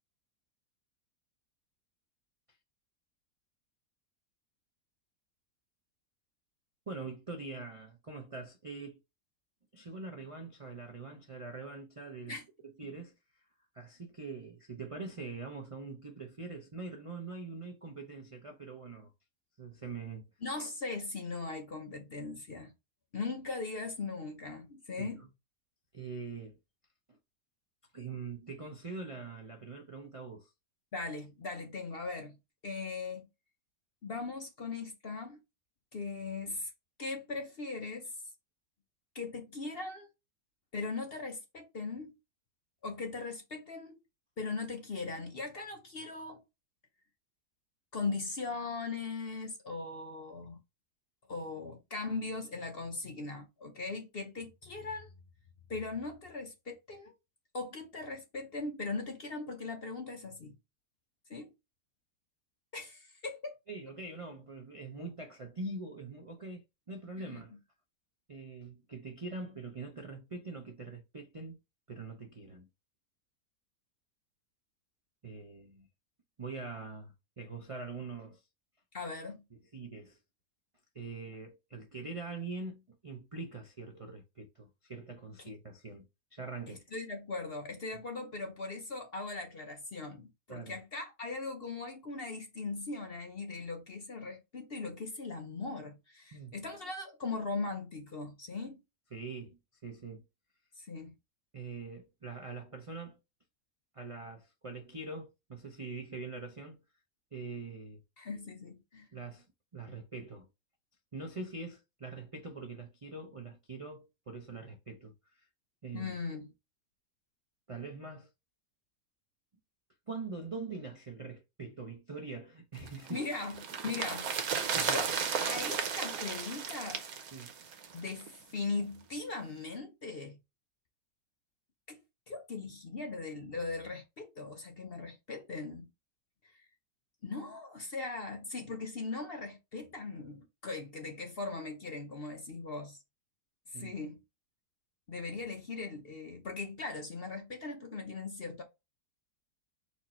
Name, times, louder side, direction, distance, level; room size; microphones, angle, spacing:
voice 1, 6.9-9.0 9.7-13.1 13.7-19.1 19.6-20.3 25.0-25.3 25.9-26.6 27.1-27.2 27.9-30.5 63.7-67.6 68.3-71.6 71.9-72.7 75.2-75.9 76.4-78.4 79.7-80.2 80.9-86.8 90.5-90.8 96.3-96.5 99.1-100.2 101.5-103.2 103.9-106.8 107.3-108.0 109.1-109.5 109.7-110.5 111.1-115.5 115.8-116.2 117.7-118.3 120.1-123.2 124.6-125.0 127.3-127.5 143.7-144.0, right 3 dB, 40° right, 0.4 m, -43 dB
voice 2, 20.4-22.7 23.1-25.2 30.9-32.4 32.6-33.3 34.0-35.4 35.9-36.7 37.0-38.1 39.1-40.1 40.7-42.2 42.8-44.0 44.4-46.4 47.9-50.6 51.3-55.1 55.7-57.1 57.5-60.6 61.3-61.5 62.7-63.6 67.2-67.4 78.9-79.4 85.4-85.5 86.7-98.8 100.8-101.1 108.2-109.1 115.9-116.5 123.1-124.3 124.7-125.1 125.4-127.0 127.9-130.4 131.9-132.0 132.3-135.9 136.4-136.6 137.2-143.0 143.7-144.2 145.1-148.6, left 3 dB, 50° left, 0.8 m, -39 dB
sound 1, 122.9-128.3 128.6-128.7, right 6 dB, 65° right, 1.3 m, -34 dB
4.5 x 2.7 x 4.2 m
omnidirectional pair, 1.7 m